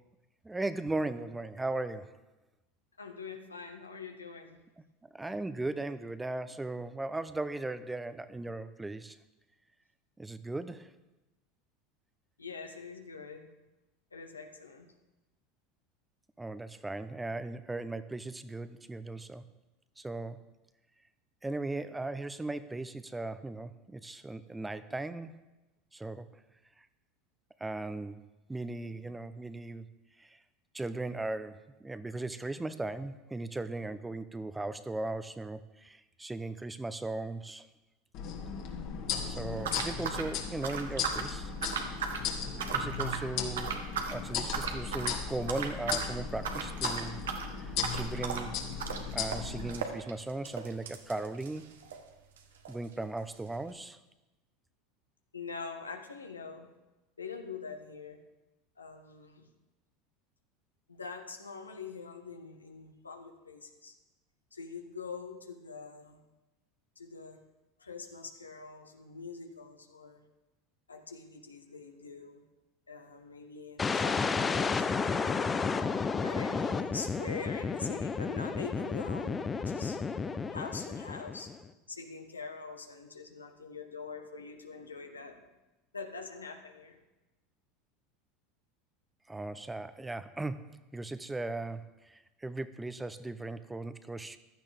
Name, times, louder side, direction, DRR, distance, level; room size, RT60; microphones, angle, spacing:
voice 1, 0.4-2.2 5.0-9.2 10.2-10.9 16.4-19.4 20.0-20.4 21.4-25.4 25.9-26.3 26.8-26.9 27.6-29.9 30.2-30.4 30.7-37.7 39.3-41.5 42.7-43.8 44.1-47.2 47.6-48.7 49.1-51.7 52.7-54.0 89.3-94.4, right 2 dB, 10° right, 13 dB, 0.7 m, -38 dB
voice 2, 3.0-4.6 12.4-13.5 14.1-14.9 43.3-43.5 55.3-56.7 57.2-58.2 58.8-59.5 60.9-63.9 64.5-66.2 67.0-67.4 67.8-70.2 70.9-72.4 72.9-75.1 75.7-80.0 80.5-81.5 81.9-85.4 85.9-87.0, left 5 dB, 90° left, 5 dB, 1.3 m, -44 dB
sound 1, 38.1-49.8, left 6 dB, 55° left, 2.0 m, -36 dB
sound 2, 39.6-41.3 41.6-42.2 42.5-43.3 43.6-44.2 44.5-45.2 45.5-46.1 46.4-52.1 52.4-52.5 52.6-52.8 53.4-53.5, right 6 dB, 75° right, 1.3 m, -36 dB
sound 3, 73.8-81.7, left 5 dB, 25° left, 0.7 m, -32 dB
15.0 x 12.0 x 3.5 m, 1.0 s
hypercardioid pair, 80°, 0 cm